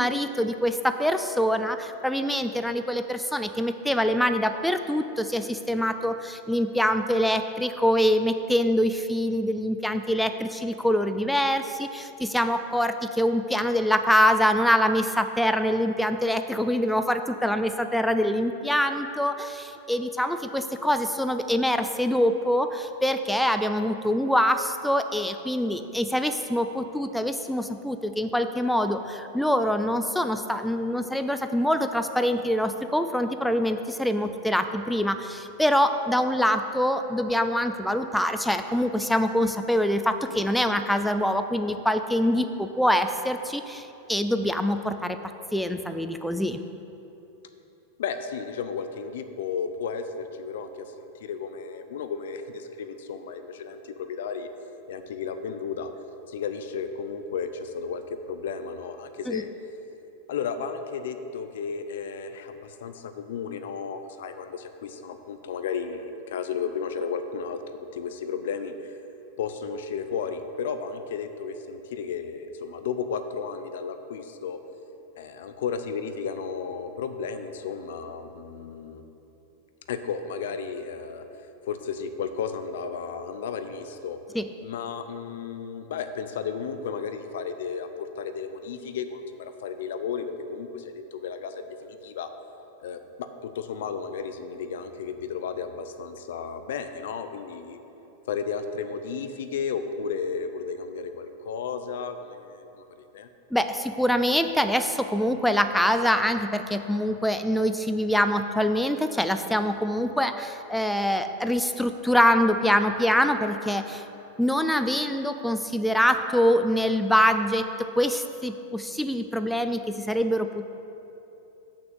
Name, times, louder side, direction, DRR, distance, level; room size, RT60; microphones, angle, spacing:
voice 1, 0.0-45.2 45.5-46.6 59.3-59.4 84.3-84.5 103.5-114.0 114.4-120.7, equal, ahead, 8 dB, 0.3 m, -24 dB
voice 2, 48.0-54.5 54.9-55.9 56.3-59.5 60.3-67.6 67.9-68.9 69.4-74.6 75.2-79.0 79.9-81.2 81.7-84.2 84.6-92.3 92.8-97.8 98.3-102.8 103.1-103.3, left 6 dB, 75° left, 9 dB, 0.6 m, -33 dB
6.2 x 6.1 x 7.3 m, 3.0 s
supercardioid pair, 135°, 0 cm